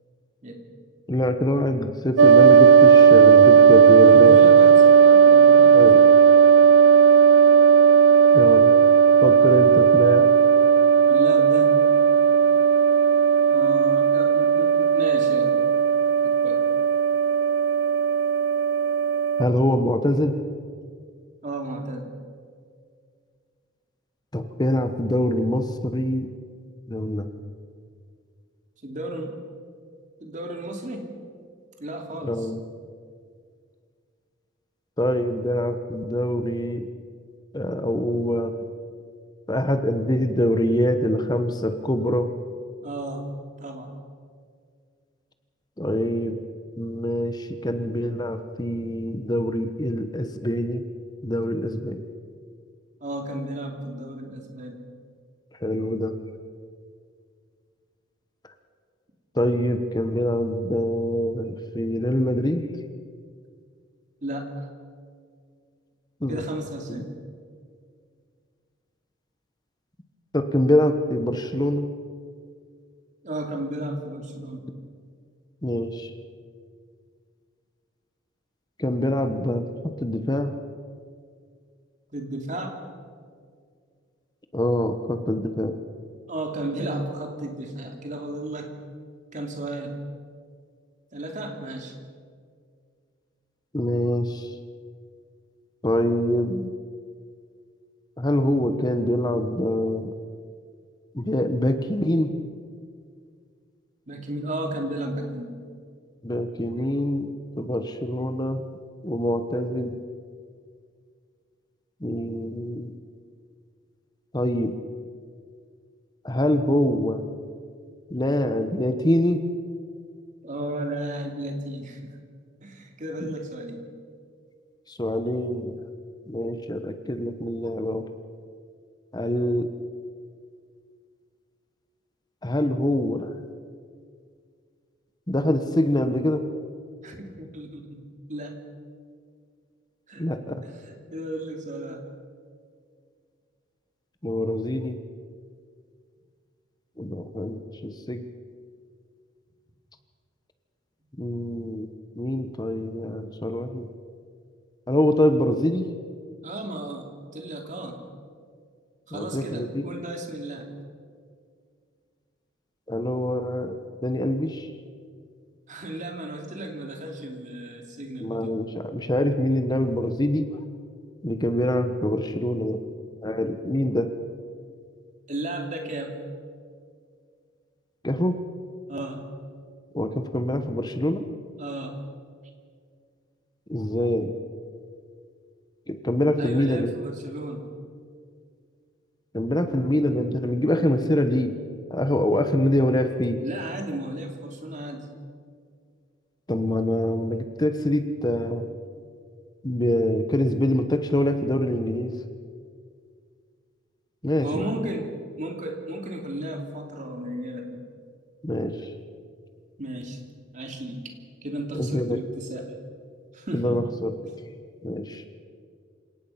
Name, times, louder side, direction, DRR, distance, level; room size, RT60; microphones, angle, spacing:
voice 1, 1.1-4.4 5.7-6.0 8.3-8.7 9.2-10.3 19.4-20.3 24.3-26.3 26.9-27.3 32.2-32.6 35.0-36.9 37.5-38.5 39.5-42.3 45.8-46.4 46.8-50.8 51.2-52.0 55.6-56.1 59.3-62.7 66.2-66.4 66.9-67.0 70.3-71.9 75.6-76.1 78.8-79.7 80.0-80.5 84.5-85.8 93.7-94.5 95.8-96.7 98.2-100.1 101.1-102.3 106.2-107.3 107.6-108.6 109.0-110.0 112.0-112.9 114.3-114.8 116.2-117.2 118.1-119.4 123.2-123.3 124.9-125.8 126.3-128.0 129.1-129.7 132.4-133.3 135.3-136.4 140.2-140.6 144.2-145.0 147.0-148.2 151.2-151.9 152.2-153.9 154.9-155.9 159.1-159.8 162.9-164.7 168.2-170.4 171.2-172.8 173.2-174.1 178.0-178.4 179.9-181.2 183.7-184.3 185.9-187.0 189.3-191.5 191.9-193.4 196.5-198.6 199.6-202.1 204.2-204.6 208.4-208.9 211.7-212.2 213.5-214.1 214.8-215.2, left 1 dB, 20° left, 9 dB, 1.1 m, -25 dB
sound 1, 2.2-19.5, right 7 dB, 75° right, 0.4 m, -15 dB
voice 2, 4.0-6.0 11.1-11.8 13.5-15.6 16.4-16.6 21.4-22.1 28.8-29.3 30.2-31.1 31.8-32.5 42.8-43.3 43.6-43.9 53.0-54.8 64.2-64.7 66.3-67.1 73.2-74.6 82.1-82.8 86.3-88.8 89.3-89.9 91.1-91.9 104.1-105.6 120.4-122.2 122.6-123.8 137.0-138.0 138.3-138.6 140.1-140.2 140.6-142.0 156.4-157.1 157.3-158.0 159.1-160.7 165.7-168.5 175.3-176.1 178.9-179.3 181.6-182.0 186.4-187.7 193.4-195.1 204.4-207.9 209.8-210.2 210.5-211.0 211.4-212.7 213.3-213.9 214.2-214.3, right 1 dB, 40° right, 3 dB, 2.7 m, -33 dB
28.0 x 18.0 x 5.8 m, 2.1 s
head